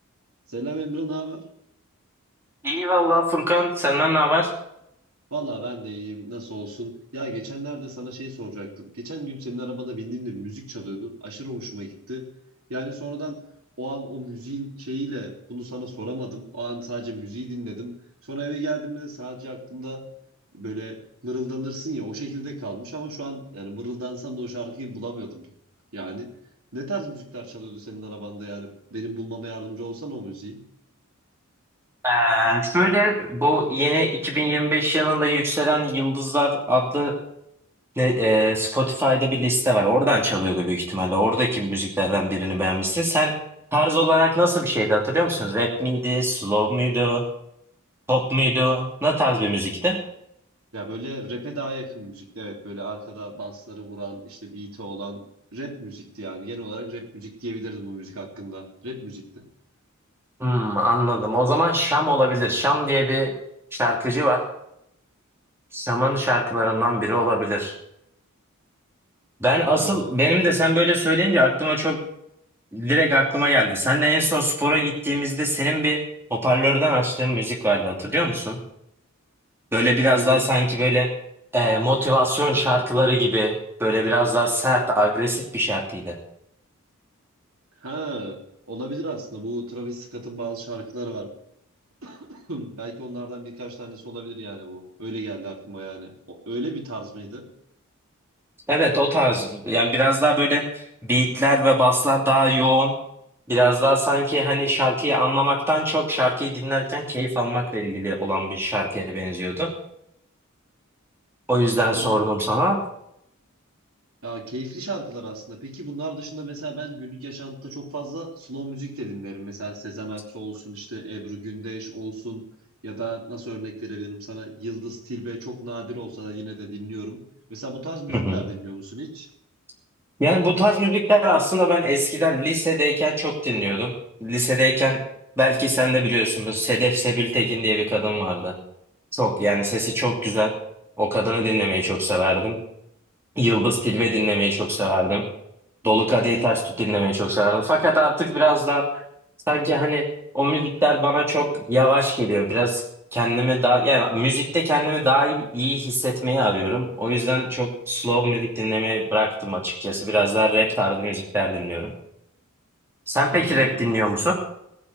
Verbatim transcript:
Selam Emre, ne haber? İyi valla Furkan, senden ne haber? Valla ben de iyiyim, nasıl olsun? Ya geçenlerde sana şey soracaktım. Geçen gün senin arabada bindiğimde müzik çalıyordu. Aşırı hoşuma gitti. Yani sonradan o an o müziğin şeyiyle bunu sana soramadım. O an sadece müziği dinledim. Sonra eve geldiğimde sadece aklımda böyle mırıldanırsın ya o şekilde kalmış ama şu an yani mırıldansam da o şarkıyı bulamıyordum. Yani ne tarz müzikler çalıyordu senin arabanda yani? Benim bulmama yardımcı olsan o müziği. Ee, şöyle bu yeni iki bin yirmi beş yılında yükselen Yıldızlar adlı ne, e, Spotify'da bir liste var. Oradan çalıyordu büyük ihtimalle. Oradaki müziklerden birini beğenmişsin. Sen tarz olarak nasıl bir şeydi hatırlıyor musun? Rap miydi, slow muydu, pop muydu? Ne tarz bir müzikti? Ya böyle rap'e daha yakın müzikti, evet, böyle arkada basları vuran işte beat'i olan rap müzikti yani genel olarak rap müzik diyebiliriz bu müzik hakkında. Rap müzikti. Hmm, anladım. O zaman Şam olabilir. Şam diye bir şarkıcı var. Şam'ın şarkılarından biri olabilir. Ben asıl benim de sen böyle söyleyince aklıma çok direkt aklıma geldi. Seninle en son spora gittiğimizde senin bir hoparlörden açtığın müzik vardı hatırlıyor musun? Böyle biraz daha sanki böyle e, motivasyon şarkıları gibi böyle biraz daha sert, agresif bir şarkıydı. Ha, olabilir aslında, bu Travis Scott'ın bazı şarkıları var. Belki onlardan birkaç tanesi olabilir yani bu. Öyle geldi aklıma yani. O- Öyle bir tarz mıydı? Evet o tarz. Yani biraz daha böyle beatler ve basslar daha yoğun. Biraz daha sanki hani şarkıyı anlamaktan çok şarkıyı dinlerken keyif almakla ilgili olan bir şarkıya benziyordu. O yüzden sordum sana. Ya keyifli şarkılar aslında. Peki bunlar dışında mesela ben günlük yaşantıda çok fazla slow müzik de dinlerim. Mesela Sezen Aksu olsun, işte Ebru Gündeş olsun ya da nasıl örnek verebilirim sana, Yıldız Tilbe çok nadir olsa da yine de dinliyorum. Mesela bu tarz Hı müzikler hı. dinliyor musun hiç? Yani bu tarz müzikler aslında ben eskiden lisedeyken çok dinliyordum. Lisedeyken belki sen de biliyorsunuz Sedef Sebil Tekin diye bir kadın vardı. Çok yani sesi çok güzel. O kadını dinlemeyi çok severdim. Yıldız Tilbe dinlemeyi çok severdim. Dolu Kadehi Ters Tut dinlemeyi çok severdim. Fakat artık biraz da sanki hani o müzikler bana çok yavaş geliyor. Biraz kendimi daha yani müzikte kendimi daha iyi hissetmeyi arıyorum. O yüzden çok slow müzik dinlemeyi bıraktım açıkçası. Biraz daha rap tarzı müzikler dinliyorum. Sen peki rap dinliyor musun?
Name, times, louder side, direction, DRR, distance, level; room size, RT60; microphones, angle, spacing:
voice 1, 0.5-1.4 5.3-12.3 12.7-13.4 13.8-17.9 18.2-20.0 20.5-25.5 25.9-26.3 26.7-30.6 50.7-55.2 55.5-59.4 69.7-70.2 80.1-80.5 87.8-88.4 88.7-91.3 92.0-97.5 111.8-112.2 114.2-122.4 122.8-127.2 127.5-129.3 163.3-163.8, right 2 dB, 80° right, 1 dB, 3.4 m, -34 dB
voice 2, 2.6-4.5 32.0-37.1 38.0-43.4 43.7-47.2 48.1-50.0 60.4-63.3 63.7-64.4 65.7-67.7 69.4-72.0 72.7-76.0 76.3-78.6 79.7-81.1 81.5-83.5 83.8-86.2 98.7-102.9 103.5-109.7 111.5-112.8 128.1-128.4 130.2-133.9 134.2-135.0 135.4-138.5 139.1-140.5 141.0-142.6 143.4-145.2 145.8-149.0 149.5-150.0 150.3-152.8 153.1-161.9 163.1-164.3, equal, 10° right, 0 dB, 2.8 m, -21 dB
17.5 x 6.9 x 8.0 m, 0.75 s
head